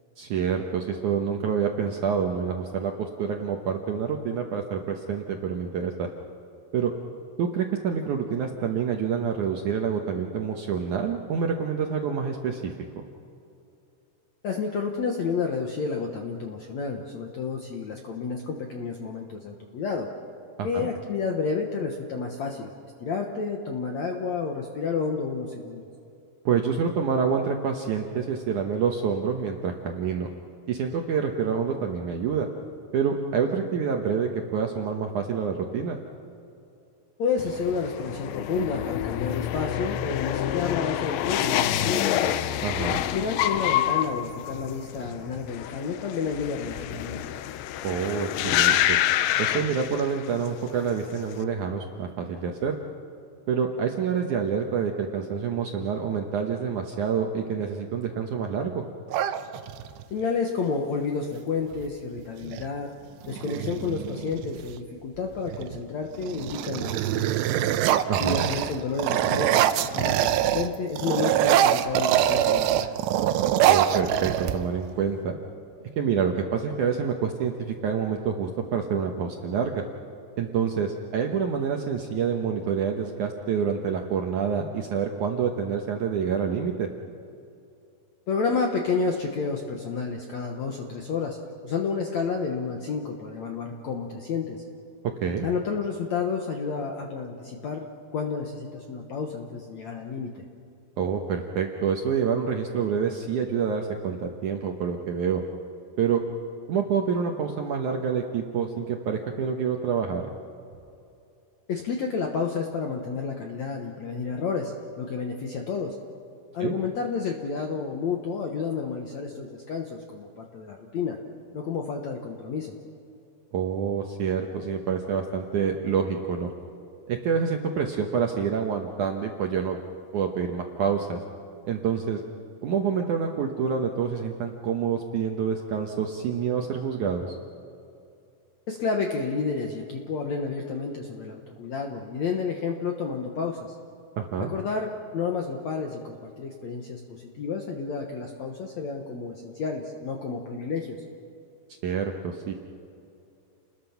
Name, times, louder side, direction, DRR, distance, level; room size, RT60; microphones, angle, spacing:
voice 1, 0.2-6.1 6.7-6.9 7.4-12.7 20.6-20.9 26.5-30.3 30.7-32.5 32.9-36.0 42.6-43.0 47.8-49.0 49.4-52.8 53.5-58.8 68.1-68.5 73.7-75.4 76.0-79.8 80.4-86.9 95.2-95.5 101.0-105.4 106.0-106.2 106.7-110.3 116.6-116.8 123.5-126.5 127.1-129.8 130.1-131.2 131.7-132.2 132.6-137.3 144.2-144.5 151.8-152.5, right 6 dB, 70° right, 3 dB, 2.0 m, -27 dB
voice 2, 14.4-20.1 20.6-22.7 23.0-25.8 37.2-42.2 43.1-47.2 60.1-62.9 63.3-67.3 68.2-73.0 84.6-84.7 88.3-91.4 91.6-94.6 95.4-97.9 98.1-100.4 111.7-116.0 116.5-121.2 121.5-122.7 138.7-143.8 144.5-151.0, left 5 dB, 65° left, 2 dB, 1.8 m, -30 dB
abrupt stopping car on wet ground, 37.4-50.5 50.8-51.3, left 12 dB, 90° left, 3.1 m, -27 dB
sound 1, 59.1-60.0 61.7-61.9 62.2-62.7 63.2-64.8 65.4-65.8 66.1-70.7 71.0-74.9, right 11 dB, 85° right, 3.0 m, -24 dB
29.5 x 20.5 x 5.9 m, 2.7 s
omnidirectional pair, 4.9 m